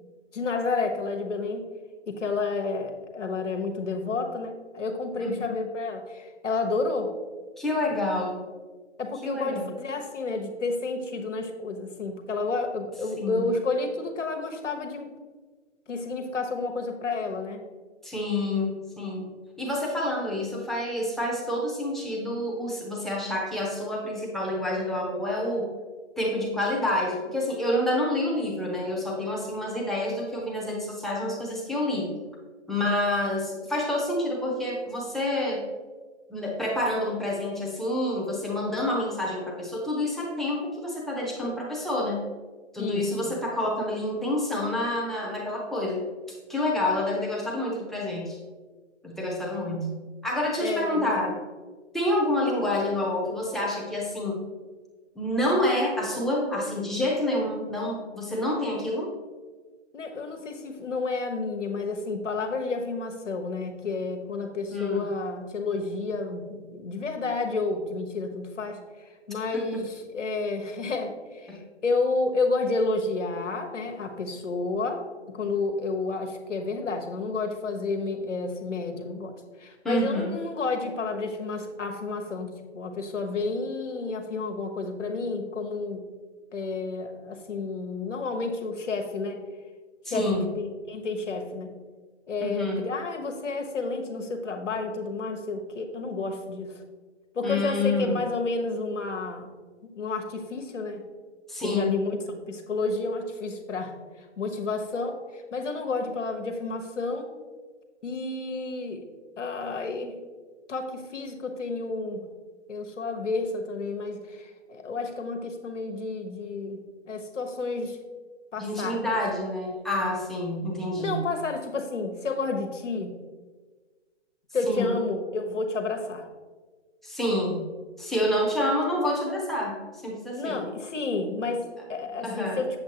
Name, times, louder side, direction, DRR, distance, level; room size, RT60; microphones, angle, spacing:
voice 1, 0.3-1.7 2.1-7.1 9.0-15.1 15.9-17.7 42.8-43.3 50.6-51.1 59.9-68.8 69.3-86.0 86.5-89.4 90.1-90.3 90.5-91.7 92.3-96.7 97.3-99.5 99.8-101.0 101.6-103.9 104.4-105.2 105.5-107.3 108.0-109.0 109.4-110.2 110.7-112.3 112.7-118.0 118.5-119.2 121.0-123.1 124.5-126.2 128.6-128.7 130.4-132.7, left 3 dB, 90° left, 4 dB, 1.4 m, -30 dB
voice 2, 5.2-5.5 7.6-8.4 9.2-9.7 13.2-13.5 18.0-25.7 26.2-32.1 32.7-35.6 36.3-42.3 42.7-46.1 46.5-48.4 49.0-50.0 50.2-51.4 51.9-54.4 55.1-59.1 64.7-65.1 69.5-69.8 71.5-71.6 79.8-80.3 90.0-90.5 92.4-92.8 97.4-98.2 101.5-102.0 118.6-121.2 124.7-124.9 127.0-127.6 128.0-130.7 132.2-132.6, left 1 dB, ahead, -3 dB, 0.7 m, -28 dB
7.8 x 7.6 x 2.9 m, 1.4 s
hypercardioid pair, 140°, 35 cm